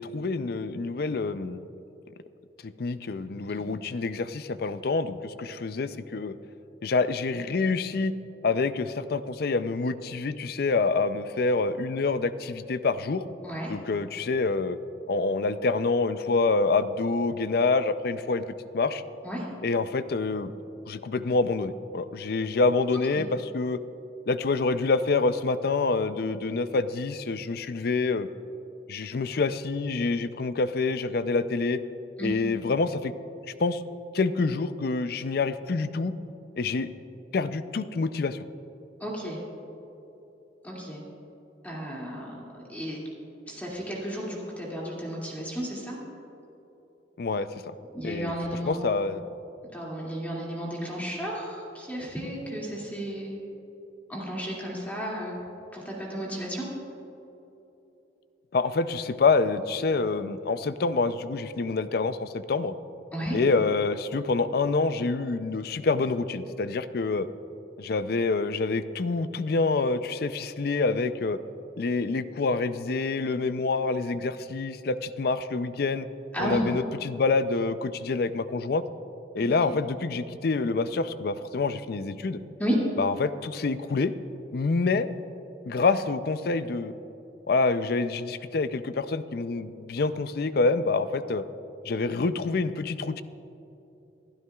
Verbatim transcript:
Trouver une, une nouvelle, hem, technique, heu, une nouvelle routine d'exercice il y a pas longtemps. Donc, ce que je faisais, c'est que j'a j'ai réussi avec, certains conseils à me motiver, tu sais, à à me faire, heu, une heure d'activité par jour. Ouais, Donc, heu, tu sais, heu, en en alternant une fois, heu, abdos, gainage, après une fois une petite marche. ouais, Et en fait, heu, j'ai complètement abandonné. Voilà, j'ai j'ai abandonné OK. parce que là, tu vois, j'aurais dû la faire, heu, ce matin, heu, de de neuf à dix. Heu, je me suis levé, heu, je je me suis assis, j'ai j'ai pris mon café, j'ai regardé la télé et Mmh. vraiment ça fait, je pense, quelques jours que je n'y arrive plus du tout et j'ai perdu toute motivation. OK, OK. Heu et ça fait quelques jours, du coup, que tu as perdu ta motivation, c'est ça? Ouais, c'est ça Il y a eu et un franchement élément ça pardon, il y a eu un élément déclencheur qui a fait que ça s'est enclenché comme ça, heu, pour ta perte de motivation? bah, en fait, je sais pas, heu, tu sais, hem, en septembre, bah, du coup, j'ai fini mon alternance en septembre. Ouais, Et heu, si tu veux, pendant un an, j'ai eu une super bonne routine. C'est-à-dire que, heu, j'avais, heu, j'avais tout tout bien, heu, tu sais, ficelé avec, heu, les les cours à réviser, le mémoire, les exercices, la petite marche le week-end. ah On oui, avait notre petite balade, heu, quotidienne avec ma conjointe. Et là, en fait, depuis que j'ai quitté le master, parce que, bah, forcément, j'ai fini les études, oui, bah, en fait, tout s'est écroulé. Mais grâce aux conseils de voilà, j'avais j'ai discuté avec quelques personnes qui m'ont bien conseillé quand même, bah, en fait, heu, j'avais retrouvé une petite routine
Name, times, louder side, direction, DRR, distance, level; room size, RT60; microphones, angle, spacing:
voice 1, 0.0-1.6 2.6-6.4 6.8-8.2 8.4-13.3 13.7-14.8 15.1-18.4 18.7-19.0 19.6-20.5 20.9-23.8 24.3-28.3 28.9-31.8 32.2-33.1 33.6-33.8 34.1-36.2 36.6-36.9 37.3-38.4 47.2-47.7 48.0-48.3 48.7-49.3 58.5-62.7 63.3-67.3 67.8-71.4 71.8-76.1 76.4-78.8 79.3-82.4 83.0-84.1 84.5-85.1 85.6-86.9 87.5-91.4 91.9-93.2, left 3 dB, 60° left, 13 dB, 0.5 m, -27 dB
voice 2, 39.0-39.4 40.6-41.0 41.6-43.0 43.5-46.0 47.9-48.8 49.7-53.4 54.1-55.4 55.7-56.7 63.1-63.4 76.3-76.6 79.6-79.7 82.6-82.8, equal, 10° left, -5 dB, 2.3 m, -33 dB
23.5 x 12.5 x 2.3 m, 3.0 s
head